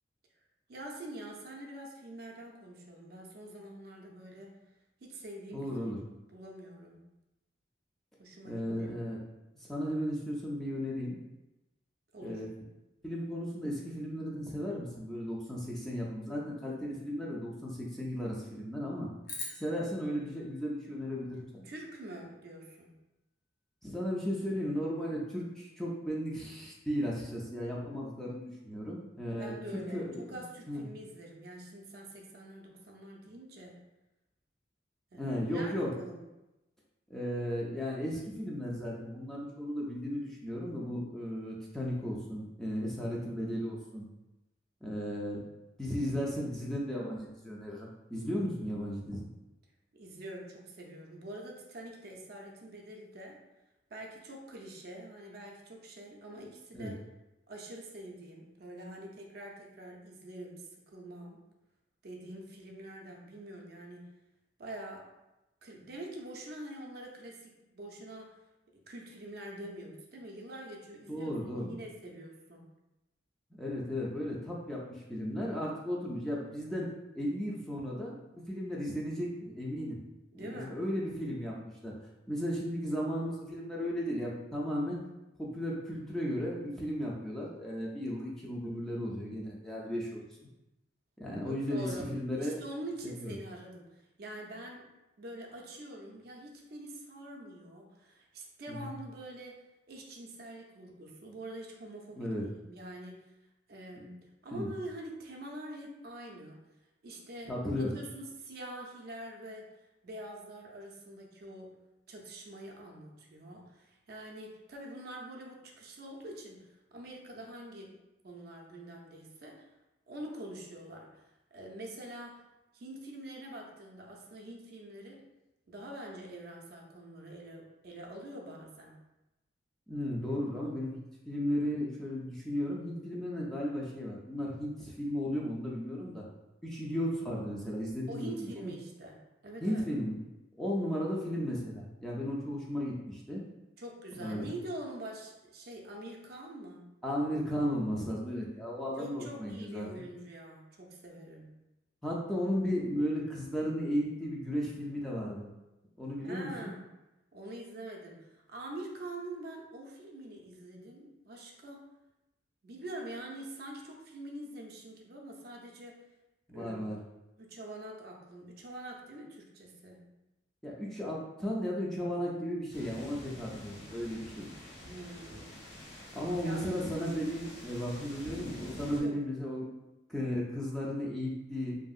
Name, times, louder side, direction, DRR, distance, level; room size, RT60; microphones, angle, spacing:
voice 1, 0.7-4.5 5.0-6.0 6.3-7.0 8.2-9.0 12.1-12.4 21.6-23.0 29.4-33.8 35.1-36.2 49.9-53.4 53.9-57.0 57.5-61.4 62.0-64.1 64.6-65.0 65.6-68.4 68.7-72.7 80.3-80.8 91.5-92.1 92.4-94.9 95.2-99.6 99.9-102.3 102.6-103.2 103.7-106.6 107.0-109.7 110.0-111.7 112.1-117.9 118.2-119.6 120.1-122.4 122.7-125.2 125.7-129.0 138.1-139.2 139.4-139.9 143.8-146.9 149.0-151.5 156.2-156.8 157.3-161.9 162.6-166.0 166.5-166.9 167.4-170.1 174.8-175.5 176.4-176.6 179.0-179.2, right 1 dB, 55° right, 0 dB, 0.5 m, -45 dB
voice 2, 5.5-6.0 8.4-9.2 9.7-11.2 12.2-12.5 13.0-19.1 19.6-21.7 23.8-30.8 35.2-35.9 37.1-44.1 44.8-45.4 45.8-49.3 56.4-56.5 56.7-56.9 71.1-71.7 73.6-76.9 77.1-80.0 80.3-81.6 81.8-81.9 82.3-85.0 85.4-90.2 91.2-92.6 93.2-93.4 98.7-98.9 102.2-102.4 104.5-104.7 107.5-107.9 129.9-136.2 136.6-138.7 139.6-140.2 140.6-143.4 144.2-144.5 147.0-149.9 152.0-155.5 156.0-156.7 166.5-167.0 170.6-174.5 176.1-179.7 180.1-181.8, equal, ahead, -5 dB, 0.4 m, -35 dB
sound 1, 19.2-21.7, left 3 dB, 60° left, 0.5 m, -45 dB
sound 2, 172.7-179.0, left 1 dB, 80° left, 1.0 m, -47 dB
2.8 x 2.6 x 2.4 m, 0.97 s
head